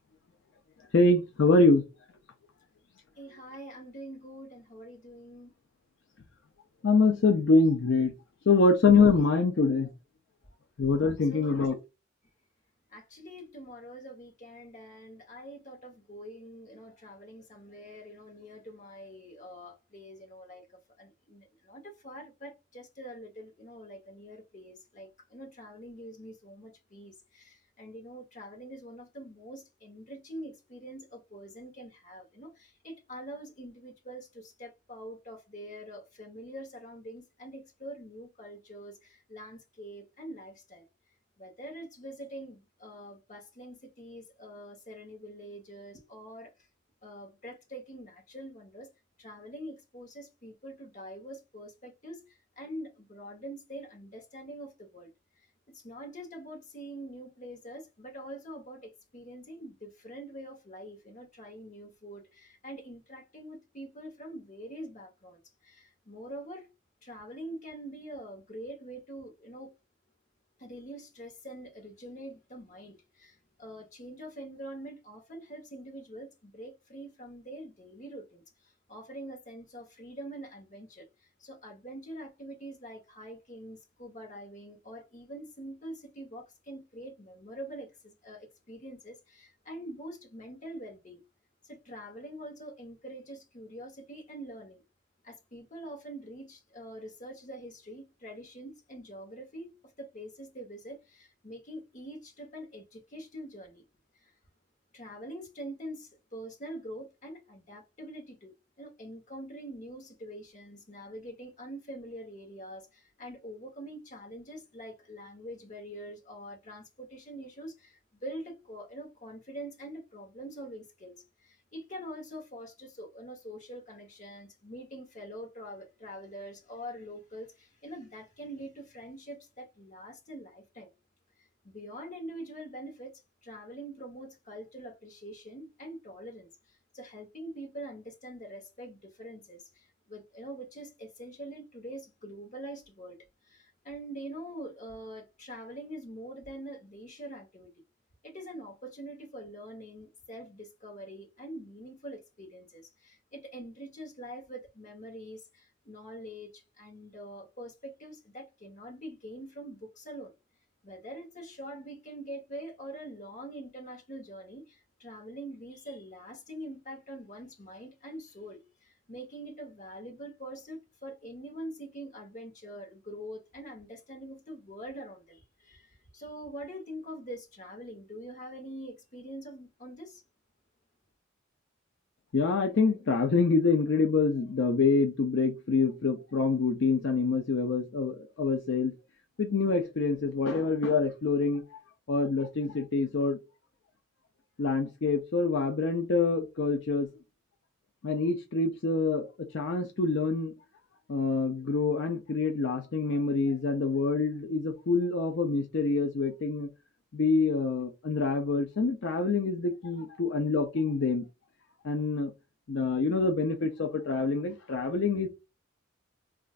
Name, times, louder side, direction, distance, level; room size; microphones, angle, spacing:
voice 1, 0.9-1.8 6.8-8.1 8.5-9.9 10.8-11.8 182.3-188.9 189.4-191.8 192.1-193.4 194.6-197.1 198.0-200.5 201.1-206.7 207.1-211.2 211.8-212.3 212.7-215.3, left 3 dB, 70° left, 0.5 m, -26 dB
voice 2, 3.2-5.5 11.2-11.8 12.9-40.9 41.4-46.5 47.0-48.9 49.2-55.1 55.4-66.7 67.0-69.7 70.6-91.2 91.6-94.8 95.2-103.8 104.2-104.3 104.9-130.9 131.4-143.2 143.4-147.7 148.2-160.3 160.8-180.2, right 1 dB, 40° left, 1.0 m, -45 dB
4.1 x 2.4 x 2.3 m
head